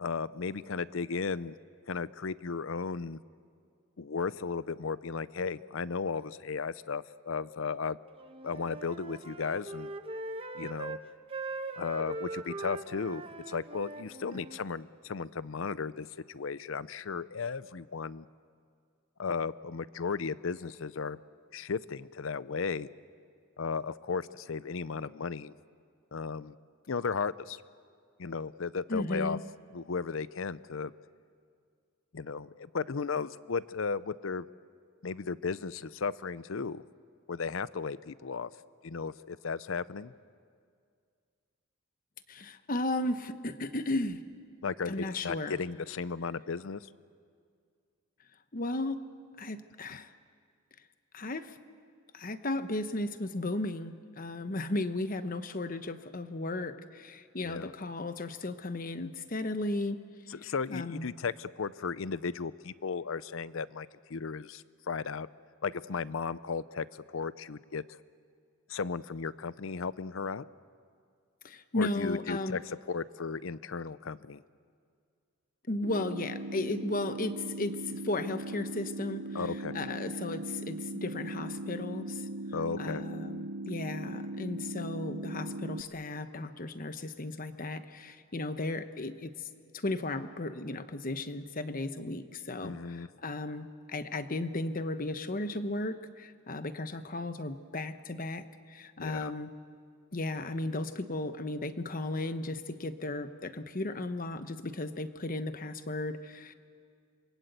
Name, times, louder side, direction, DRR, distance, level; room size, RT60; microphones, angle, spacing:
voice 1, 0.0-1.5 1.9-3.2 4.0-8.0 8.4-9.9 10.5-11.0 11.8-18.3 19.2-21.2 21.5-22.9 23.6-25.5 26.1-26.6 26.9-27.6 28.2-29.4 29.7-30.9 32.1-34.5 35.0-36.8 37.3-38.5 38.8-40.1 44.6-46.9 49.9-50.0 57.4-57.7 60.3-65.3 65.6-67.8 68.7-70.5 71.7-74.4 79.3-79.8 82.5-83.0 92.6-93.1 99.0-99.3, left 5 dB, 65° left, 17 dB, 0.6 m, -35 dB
Wind instrument woodwind instrument, 8.2-11.0 11.3-14.6, right 3 dB, 25° right, 1.0 m, -41 dB
voice 2, 28.9-29.4 42.3-44.2 44.9-45.6 48.5-49.1 49.4-50.1 51.1-51.6 52.1-60.0 60.4-61.1 71.4-72.6 75.7-79.5 79.7-82.3 82.8-89.5 89.7-99.5 100.1-106.5, left 2 dB, 40° left, 10 dB, 1.1 m, -35 dB
sound 1, 75.8-85.8, right 1 dB, 70° right, 1.0 m, -39 dB
27.5 x 22.5 x 8.2 m, 2.2 s
head